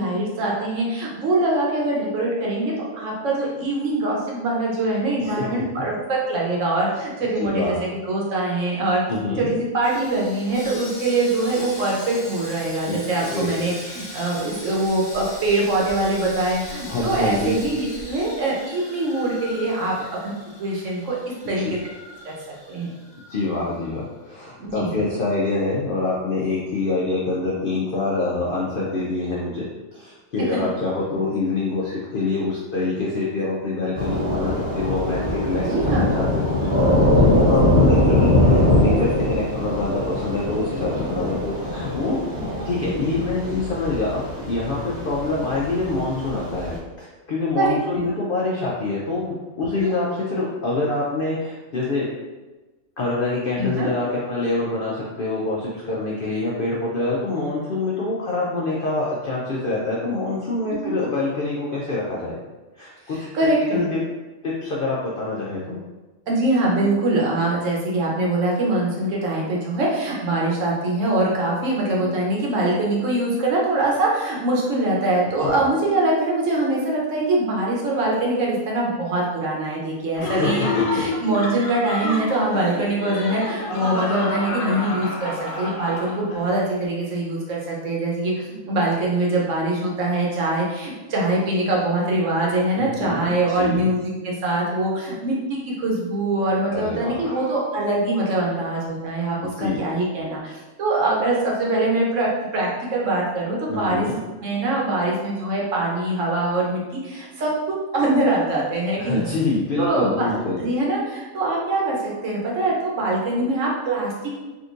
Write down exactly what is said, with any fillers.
Lights आते हैं, वो लगा के अगर डेकोरेट करेंगे तो आपका जो इवनिंग गॉसिप वाला जो है ना एनवायरनमेंट परफेक्ट लगेगा। और छोटे-मोटे वाह! जैसे कि दोस्त आए हैं और हुँ, हुँ। छोटी-सी पार्टी करनी है तो उसके लिए जो है वो परफेक्ट मूड रहेगा। जैसे आपको ओके। मैंने अ, इस वो प पेड़-पौधे वाले बताए, हाँ तो जी, हाँ ऐसे जी। ही इसमें अ, इवनिंग मूड के लिए आप अपनी सिचुएशन को इस तरीके जी। से चेंज कर सकते हैं। जी वाह! जी वाह! जी। काफ़ी अच्छा आइडिया है और आपने एक ही आइडिया के अंदर तीन चार अ, आंसर दे दिए हैं मुझे, कि अगर आप चाहो तो इवनिंग गॉसिप के लिए उस तरीके से भी आप अपनी बालकनी को बना सकते हो और बैठ के रिलैक्स जी करना हाँ। चाहते हो। तो आपको नेचुरल अ, नेचर से कनेक्ट होना ज़्यादा पसंद है, तो उस हिसाब से बनाना तो वो ठीक है, ये मैं चीज़ समझ गया। अब यहाँ पे प्रॉब्लम आएगी जब मानसून आता है, क्योंकि मानसून करेक्ट। में तो बारिश आती है, तो उस हुँ, हिसाब से फिर अगर आपने जैसे आपने बताया कि जी कैंडल्स हाँ। लगा के अपना लेआउट बना सकते हो गॉसिप्स करने के लिए या पेड़-पौधे लगा दो, तो मानसून में तो वो खराब होने का चांसेस रहता है। तो मानसून में हुँ, हुँ। फिर बालकनी को कैसे रखा जाए? कुछ करेक्ट। प्रैक्टिकल डिप टिप्स अगर आप बताना चाहें तो? जी हाँ, बिल्कुल अ, जैसे कि आपने बोला कि मानसून के टाइम पे जो है बारिश आती है और काफ़ी मतलब होता है ना कि बालकनी को यूज़ करना थोड़ा-सा मुश्किल रहता है। तो अ, मुझे क्या लगता है ना, मुझे हमेशा लगता है कि बारिश और बालकनी का रिश्ता ना बहुत पुराना है। देखिए, ऐसा नहीं है कि बिल्कुल। मानसून का टाइम है तो आप बालकनी को जो है वो मतलब होता है ना कि नहीं यूज़ कर सकते। बालकनी को बहुत अच्छे तरीके से यूज़ कर सकते हैं। जैसे कि बालकनी में जब बारिश होता है, चाय चाय पीने का बहुत रिवाज है, है ना? हुँ, हुँ। चाय और जी। म्यूज़िक के साथ वो मिट्टी की खुशबू और मतलब अरे होता है ना कि वाह! वो तो अलग ही मतलब अंदाज होता है, आप उसका जी। क्या ही कहना। तो अगर सबसे पहले मैं प्रैक्ट प्रैक्टिकल बात करूँ तो हुँ, हुँ। बारिश में ना बारिश में जो है पानी, हवा और मिट्टी सब कुछ अंदर आ जाते हैं, है कि नहीं? जी, तो बिल्कुल, बा बिल्कुल। जी, है ना? तो आप क्या कर सकते हैं पता है? तो बालकनी में आप प्लास्टिक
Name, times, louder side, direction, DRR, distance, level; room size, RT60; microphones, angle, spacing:
voice 1, 0.0-9.0 9.4-20.0 20.6-21.2 21.5-21.8 22.2-22.3 22.7-22.9 24.6-25.0 27.7-27.8 30.5-30.6 35.6-36.1 47.6-48.1 49.8-49.9 53.6-53.9 60.8-61.0 63.3-63.8 66.3-80.7 80.9-104.1 104.4-107.5 107.9-109.3 109.8-114.4, right 2 dB, 70° right, -3 dB, 1.1 m, -23 dB
voice 2, 7.4-7.8 9.1-9.5 12.9-13.6 16.9-17.6 20.0-20.1 21.5-21.7 23.3-42.2 42.6-52.0 53.0-62.4 62.7-63.3 63.7-64.0 64.4-65.8 75.4-75.5 80.2-81.0 92.7-93.9 96.7-97.5 99.5-99.8 103.7-104.2 109.0-110.6, left 3 dB, 65° left, -5 dB, 0.5 m, -26 dB
Sawing, 9.8-24.1 24.3-24.5 25.0-25.1, left 1 dB, 30° left, 0.8 m, -40 dB
Thunder / Rain, 33.9-46.8, left 1 dB, 5° right, 1.3 m, -22 dB
Laughter, 80.2-86.5, left 2 dB, 85° left, 1.0 m, -28 dB
3.7 x 2.6 x 2.5 m, 1.2 s
omnidirectional pair, 1.4 m